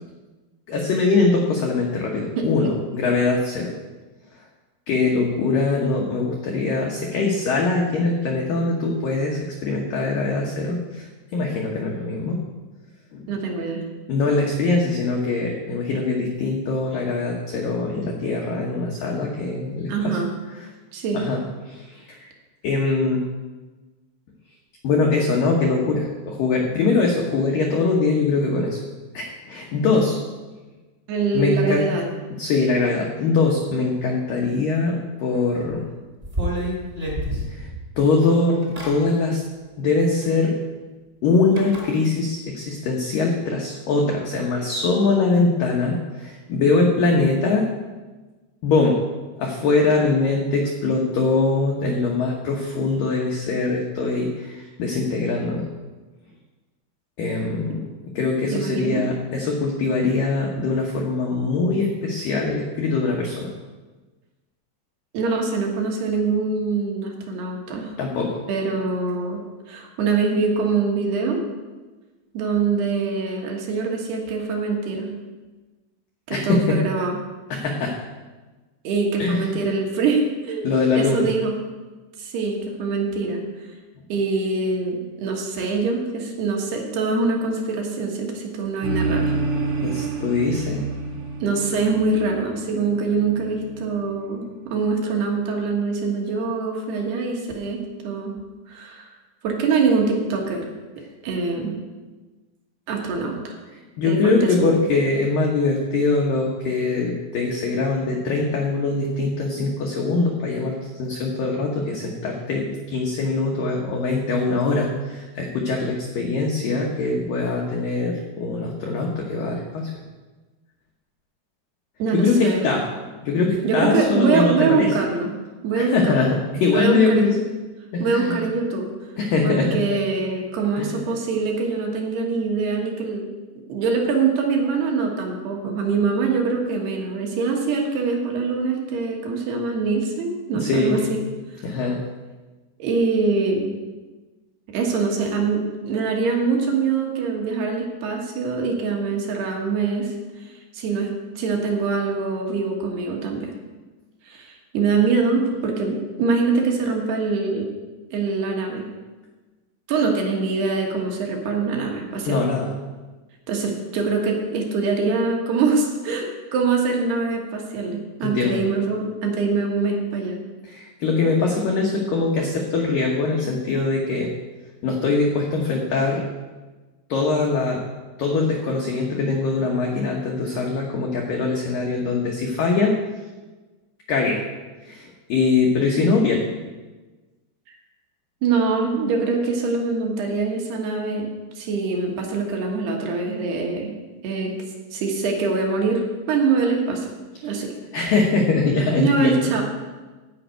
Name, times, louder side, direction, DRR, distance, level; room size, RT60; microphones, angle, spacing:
voice 1, 0.7-3.7 4.9-11.1 11.3-12.4 13.1-13.2 14.1-20.2 20.6-20.7 21.1-21.4 21.7-22.3 22.6-23.2 24.8-28.8 29.1-30.2 31.3-31.9 32.3-35.9 37.5-37.7 38.0-39.4 39.8-40.6 41.2-47.7 48.6-49.0 49.4-55.7 57.2-63.5 68.0-68.4 76.3-76.8 77.5-78.0 79.2-79.6 80.6-81.3 89.8-90.9 104.0-119.9 122.1-122.8 123.2-124.9 125.8-127.3 127.9-128.5 129.2-129.8 130.8-131.1 140.5-141.2 141.6-142.0 162.3-162.7 168.2-168.6 170.6-174.3 174.8-176.3 177.1-177.8 178.2-183.0 184.1-184.4 184.8-186.4 197.9-199.5, left 3 dB, 85° left, 0 dB, 1.9 m, -22 dB
voice 2, 13.3-13.8 19.9-20.3 20.9-21.2 31.1-32.1 58.5-59.0 65.1-67.9 68.5-71.4 72.3-75.1 76.3-77.2 78.8-81.5 82.2-83.4 84.1-89.3 91.4-98.3 98.7-99.1 99.4-100.7 101.2-101.7 102.9-103.6 104.0-104.8 122.0-122.7 123.6-125.3 125.6-126.2 126.7-127.4 128.0-128.9 129.4-133.3 133.7-141.2 142.8-143.7 144.7-150.1 150.7-153.5 154.3-157.7 158.1-158.9 159.9-162.4 163.5-170.4 188.4-191.3 191.6-193.9 194.2-194.5 194.9-197.1 197.4-197.7 199.0-199.6, right 4 dB, 65° right, 1 dB, 3.1 m, -24 dB
sound 1, 35.7-35.8 36.2-38.0 38.5-38.9 40.2-40.3 41.6-41.9, equal, 25° right, 1.2 m, -28 dB
sound 2, 88.8-94.4, right 3 dB, 85° right, 4.9 m, -28 dB
12.5 x 5.2 x 9.0 m, 1.2 s
omnidirectional pair, 5.7 m